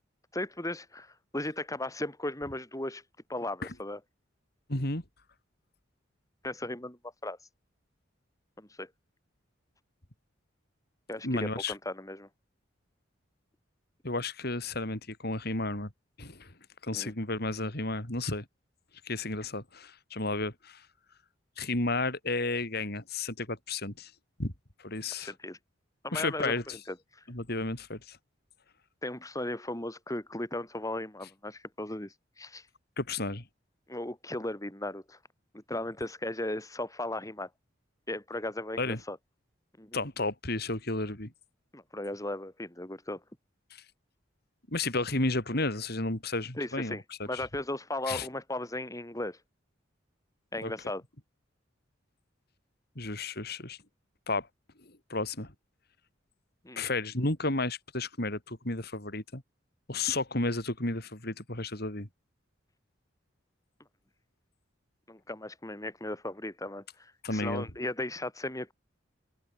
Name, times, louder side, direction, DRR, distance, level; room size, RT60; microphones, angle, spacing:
voice 1, 0.3-3.0 3.3-4.0 6.4-7.4 8.6-8.9 11.1-12.3 16.9-17.1 25.2-25.6 26.0-27.2 29.0-32.7 33.9-35.2 35.5-37.5 38.1-39.2 39.8-40.0 41.7-43.2 46.6-49.4 50.5-51.0 56.6-56.9 65.1-68.7, left 1 dB, 15° left, 4.0 m, -36 dB
voice 2, 4.7-5.0 11.2-11.7 14.0-15.9 16.2-16.5 16.8-18.4 19.0-20.8 21.6-24.1 24.4-24.5 24.8-25.3 26.1-26.8 27.3-28.2 33.0-33.4 38.8-39.0 39.9-41.3 43.7-43.8 44.7-47.0 47.3-47.4 48.1-48.3 50.6-50.7 53.0-53.8 54.3-54.5 54.9-55.5 56.8-59.4 59.9-62.1 67.2-67.7, left 2 dB, 55° left, 4.6 m, -32 dB
open air
head